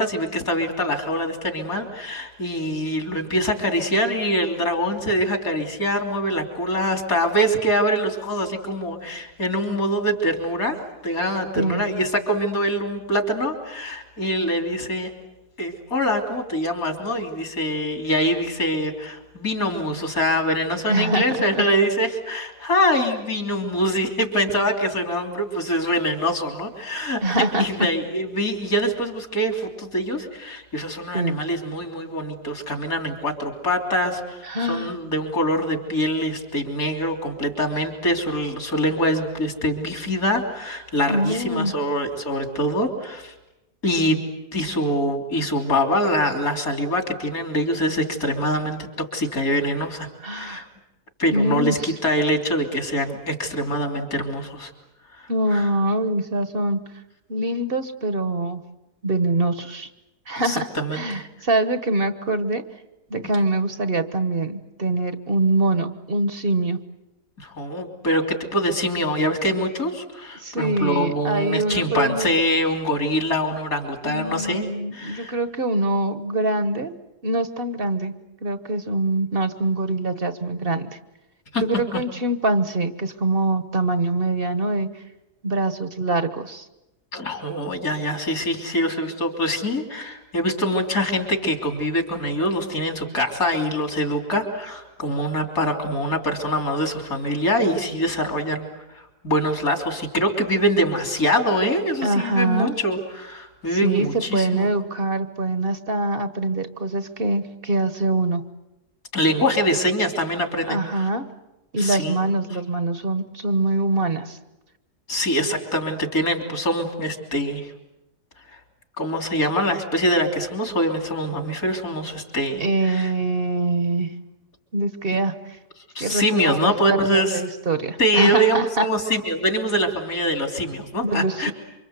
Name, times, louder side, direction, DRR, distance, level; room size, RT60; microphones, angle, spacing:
voice 1, 0.0-10.8 11.0-15.1 15.6-43.3 43.8-44.2 44.5-50.6 51.2-54.7 55.1-55.2 55.5-55.7 60.4-61.0 67.4-75.4 81.5-81.6 87.1-98.6 98.9-104.7 109.1-111.1 111.8-112.2 115.1-117.7 119.0-123.1 126.0-127.4 128.0-131.5, equal, 60° left, 4 dB, 3.8 m, -24 dB
voice 2, 20.9-21.3 21.5-21.6 27.2-27.7 31.1-31.3 34.4-34.9 41.1-41.7 50.2-50.7 51.3-51.9 55.3-56.8 57.3-58.6 59.0-59.9 60.3-60.7 60.9-62.6 63.1-66.8 70.4-72.3 74.0-76.9 77.2-78.1 78.4-81.0 81.6-85.0 85.4-86.7 102.0-102.7 103.7-108.4 110.7-111.3 111.7-114.4 122.6-124.1 124.7-125.6 126.0-128.9 131.0-131.5, right 2 dB, 40° right, 10 dB, 1.3 m, -24 dB
28.0 x 25.5 x 8.0 m, 0.96 s
omnidirectional pair, 1.7 m